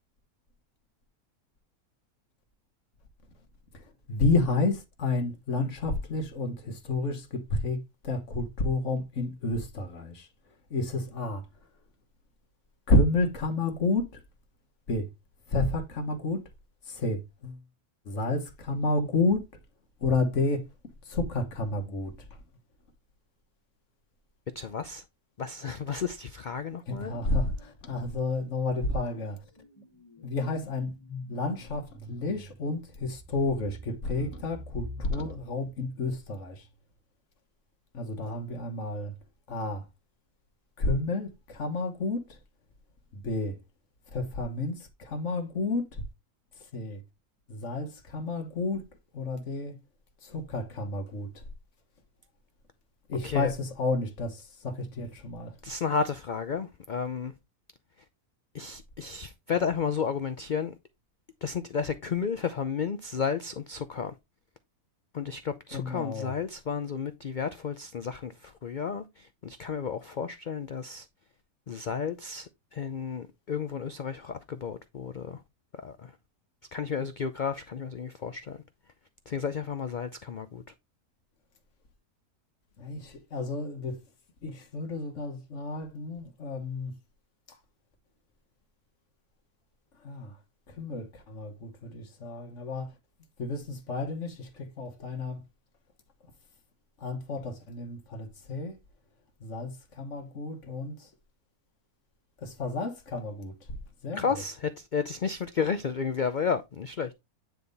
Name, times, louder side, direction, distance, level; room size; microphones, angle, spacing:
voice 1, 3.7-10.3 10.7-11.4 12.9-14.1 14.9-15.1 15.5-16.4 16.9-17.6 18.0-19.4 20.0-20.6 21.1-22.1 26.9-29.4 30.2-30.9 31.3-36.7 37.9-39.1 39.5-39.8 40.8-42.4 43.1-43.6 44.1-46.0 46.7-47.0 47.5-48.9 49.1-49.7 50.2-51.4 53.1-55.5 65.7-66.3 82.8-84.0 84.4-86.9 90.0-90.4 90.8-92.9 93.4-95.4 97.0-98.8 99.4-101.1 102.4-103.8 104.0-104.4, left 2 dB, 55° left, 1.5 m, -30 dB
voice 2, 24.5-25.0 25.4-27.1 53.2-53.5 55.6-57.3 58.5-60.7 61.4-64.1 65.1-71.1 71.7-75.4 75.8-76.1 76.7-78.6 79.3-80.6 104.2-107.1, left 6 dB, 85° left, 0.4 m, -32 dB
sound 1, 27.4-27.7 28.0-36.8, left 2 dB, 20° left, 1.9 m, -47 dB
9.3 x 3.5 x 4.0 m
omnidirectional pair, 1.6 m